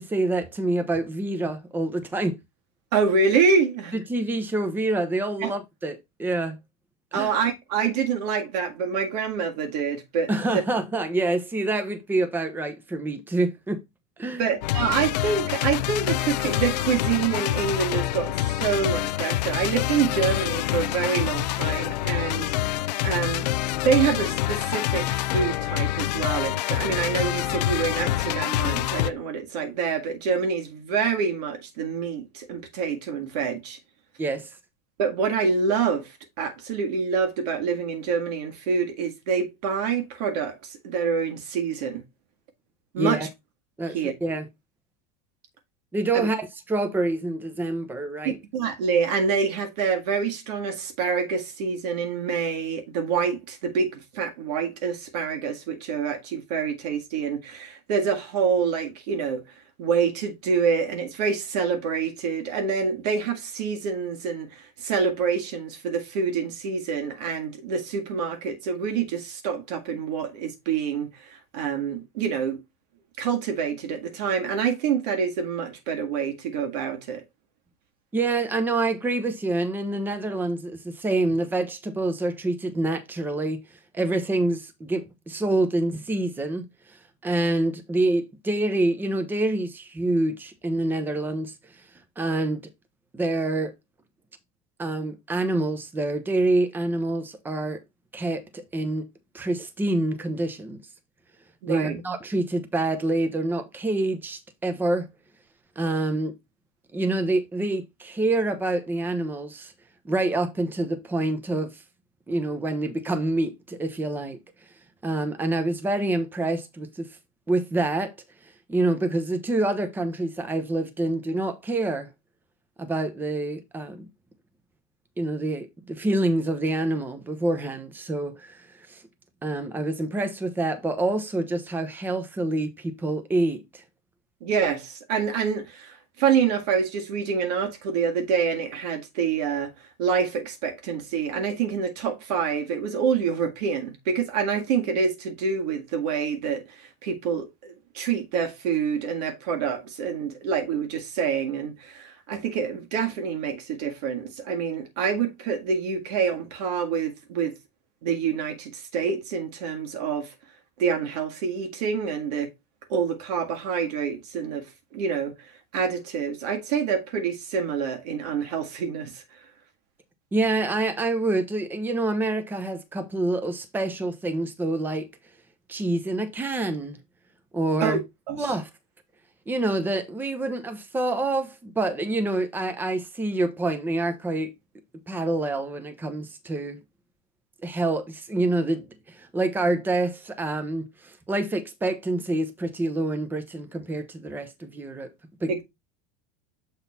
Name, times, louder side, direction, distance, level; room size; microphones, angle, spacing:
voice 1, 0.0-2.4 4.1-6.6 7.1-7.3 10.3-13.8 14.2-14.5 34.2-34.5 43.0-43.3 43.8-44.5 45.9-48.4 78.1-83.6 83.9-91.8 92.2-92.6 93.1-93.7 94.8-97.8 98.1-99.1 99.3-100.8 101.7-105.1 105.8-106.3 106.9-109.7 110.0-111.8 112.3-114.4 115.0-117.1 117.5-118.1 118.7-122.1 122.8-124.0 125.2-129.0 129.4-133.8 170.3-175.1 175.7-177.0 177.5-178.0 178.4-178.7 179.5-184.5 185.1-186.8 187.6-195.1 195.4-195.6, right 2 dB, 10° right, 0.8 m, -27 dB
voice 2, 2.9-3.9 5.4-5.5 7.1-10.6 14.4-23.5 23.8-33.8 35.0-36.1 36.4-42.0 42.9-43.3 43.9-44.1 46.1-46.3 48.3-59.4 59.8-71.1 71.5-72.6 73.2-77.2 101.6-102.0 134.4-139.7 140.0-157.5 158.0-160.3 160.8-162.5 162.9-164.7 164.9-165.3 165.7-169.2 177.8-178.0 178.3-178.4 195.5-195.6, right 6 dB, 75° right, 1.8 m, -26 dB
sound 1, 14.6-29.1, left 15 dB, 90° left, 0.5 m, -26 dB
6.9 x 4.0 x 4.1 m
supercardioid pair, 135°, 21 cm